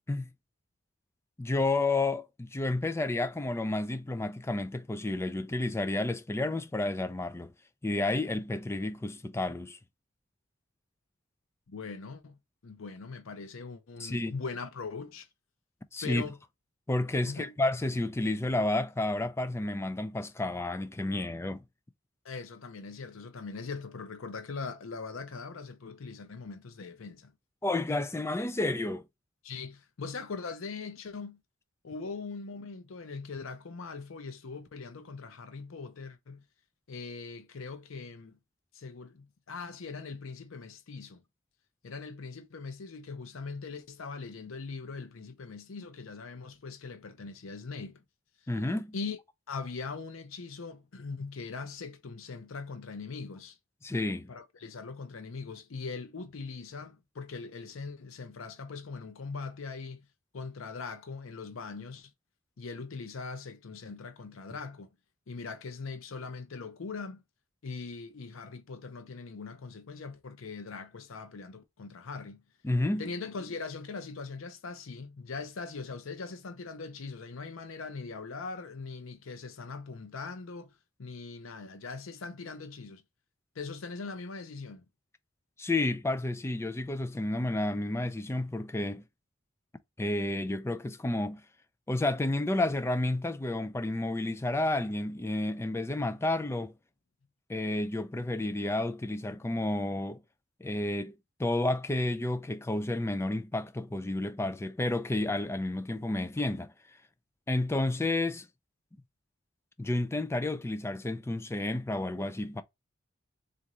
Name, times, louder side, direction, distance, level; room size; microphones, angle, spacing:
voice 1, 1.4-7.5 7.8-9.8 14.0-14.3 15.9-16.2 16.9-21.6 27.6-29.0 48.5-48.9 53.8-54.3 72.6-73.0 85.6-89.0 90.0-91.4 91.9-96.7 97.5-100.2 100.6-106.7 107.5-108.5 109.8-112.6, left 2 dB, 15° left, 0.4 m, -31 dB
voice 2, 11.7-12.4 12.6-15.3 16.0-16.4 17.2-17.6 22.2-27.3 29.4-31.4 31.8-36.4 36.9-38.4 38.7-41.2 41.8-48.0 48.9-49.2 49.5-53.6 54.3-60.0 60.3-62.1 62.6-64.9 65.3-67.2 67.6-72.4 73.0-83.0 83.5-84.8, left 4 dB, 80° left, 0.6 m, -41 dB
3.8 x 2.6 x 2.9 m
head